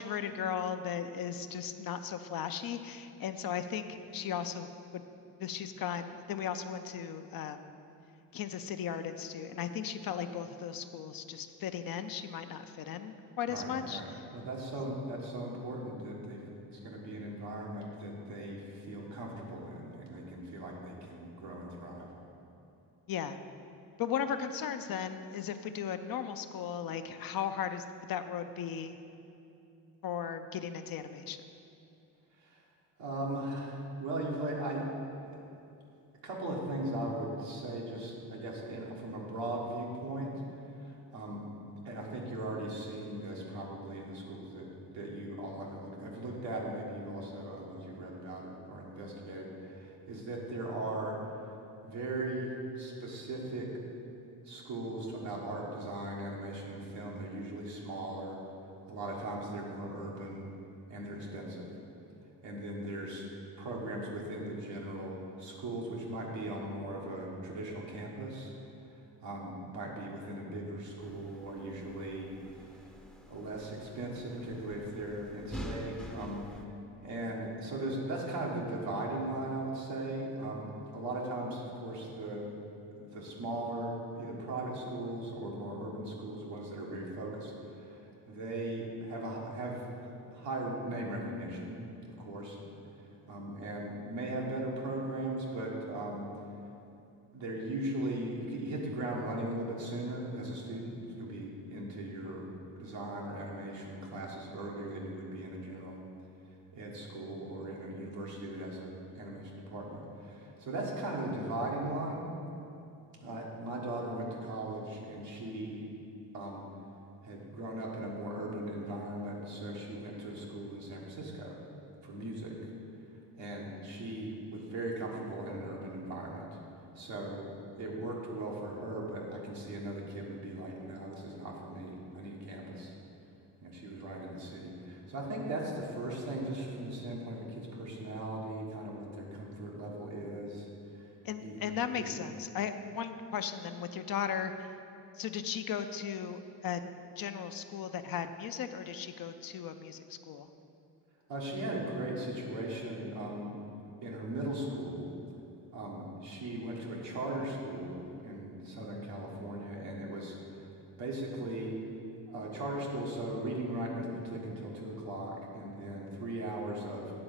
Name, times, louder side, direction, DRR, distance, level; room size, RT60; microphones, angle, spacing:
voice 1, 0.0-4.7 4.9-5.0 5.4-7.7 8.3-14.2 23.1-23.4 24.0-29.0 30.0-31.4 141.2-144.7 145.2-146.8 147.2-150.5, left 8 dB, 55° left, 9 dB, 0.6 m, -36 dB
voice 2, 13.5-16.4 16.7-22.1 32.4-32.6 33.0-35.0 35.3-35.5 36.2-40.3 40.8-41.4 41.8-44.7 44.9-51.2 51.8-53.7 54.4-58.4 58.9-60.5 60.9-61.7 62.4-63.2 63.6-68.5 69.2-72.3 73.3-82.6 83.0-88.0 88.3-91.8 92.2-92.6 93.3-96.3 97.3-106.0 106.7-112.2 113.2-115.9 116.3-116.6 117.2-121.6 122.0-122.7 123.4-126.4 126.9-127.5 127.8-132.9 133.6-140.7 140.9-141.1 141.4-141.6 142.0-142.2 151.3-153.5 154.0-155.1 155.7-160.4 161.0-161.7 162.3-167.1, right 1 dB, 85° right, -3 dB, 1.6 m, -38 dB
sound 1, 71.0-76.6, equal, ahead, 0.6 m, -47 dB
8.8 x 4.0 x 7.1 m, 2.7 s
cardioid pair, 70°, 43 cm